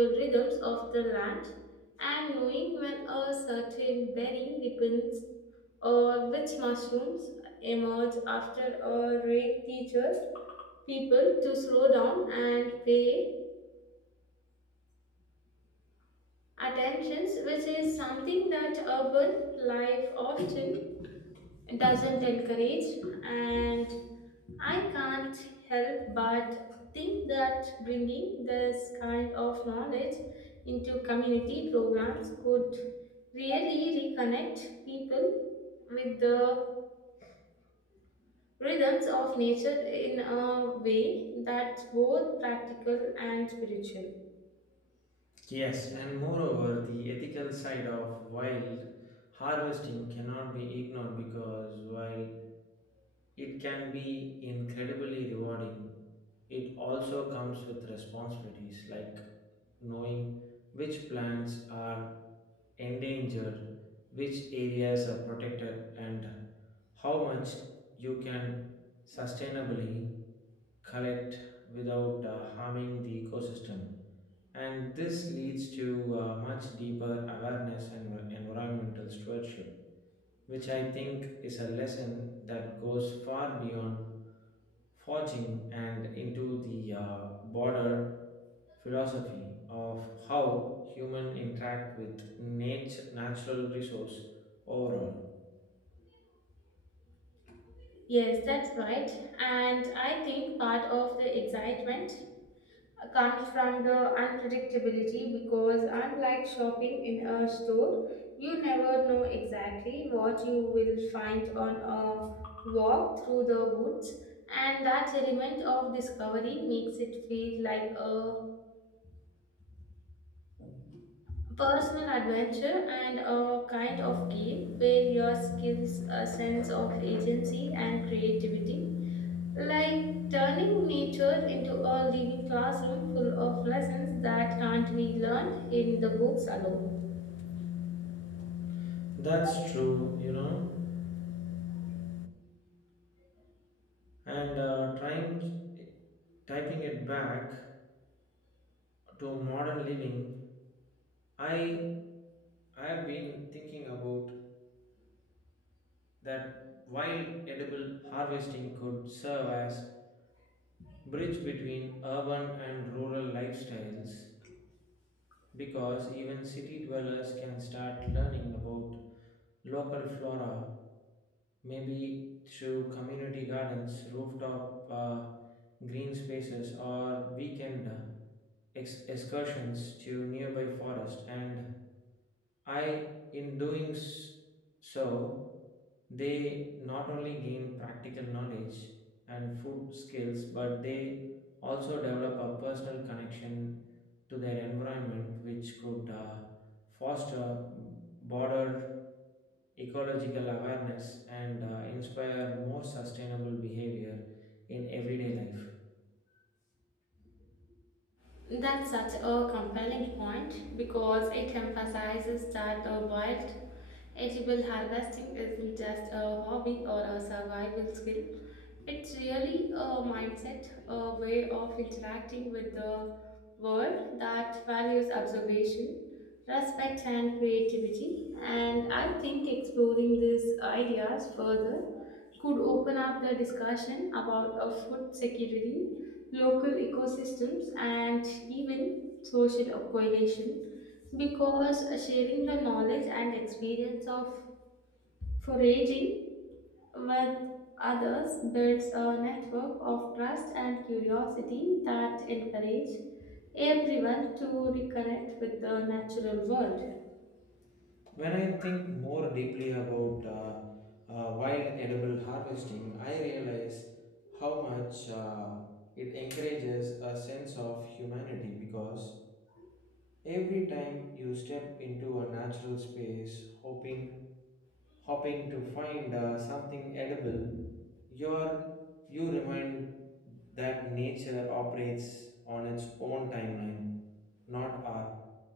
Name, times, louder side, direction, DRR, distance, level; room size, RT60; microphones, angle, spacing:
voice 1, 0.0-1.4 2.0-5.1 5.8-7.2 7.6-10.2 10.9-13.3 16.6-21.1 21.7-24.0 24.6-26.6 26.9-30.2 30.6-32.8 33.3-35.3 35.9-36.6 38.6-44.1 97.9-102.2 103.0-108.0 108.4-112.2 112.6-114.1 114.5-118.4 120.6-120.7 121.6-128.9 129.5-130.0 130.3-136.8 139.4-139.5 208.5-223.1 223.6-225.9 226.5-232.1 232.4-235.9 236.3-238.9 239.3-240.5 241.1-244.3 245.4-246.1 246.9-247.3 247.8-253.0 253.5-256.8 258.6-258.7 269.6-269.7, equal, 85° left, -1 dB, 2.3 m, -31 dB
voice 2, 21.0-21.4 37.2-37.3 45.5-48.9 49.3-52.3 53.4-55.9 56.5-59.1 59.8-60.3 60.7-62.1 62.8-63.6 64.1-66.4 67.0-67.6 68.0-68.6 69.1-70.1 70.8-73.9 74.5-79.7 80.5-84.0 85.0-88.1 88.8-90.6 91.0-94.2 94.7-95.2 97.5-97.6 98.3-98.4 101.5-102.1 120.9-121.0 121.3-121.4 121.8-121.9 138.4-140.8 142.2-142.3 144.3-145.5 145.8-145.9 146.5-147.7 149.2-150.3 151.4-151.9 152.8-154.3 156.2-156.5 156.9-159.8 161.0-164.3 165.5-168.9 169.6-170.7 171.6-172.2 172.5-175.2 175.8-178.0 178.7-181.7 182.7-183.0 183.3-184.3 184.8-185.3 186.1-188.9 189.3-191.1 191.6-193.7 194.3-196.4 197.0-197.9 198.2-198.8 199.8-204.2 204.7-205.7 258.1-260.7 261.1-263.8 264.3-265.6 266.0-269.1 270.2-274.1 275.0-277.6 278.1-278.6 279.1-279.9 280.3-283.9 284.5-285.0, left 1 dB, 40° left, -2 dB, 1.9 m, -37 dB
sound 1, 123.9-142.3, left 9 dB, 65° left, 0.5 m, -37 dB
13.5 x 5.8 x 3.9 m, 1.2 s
head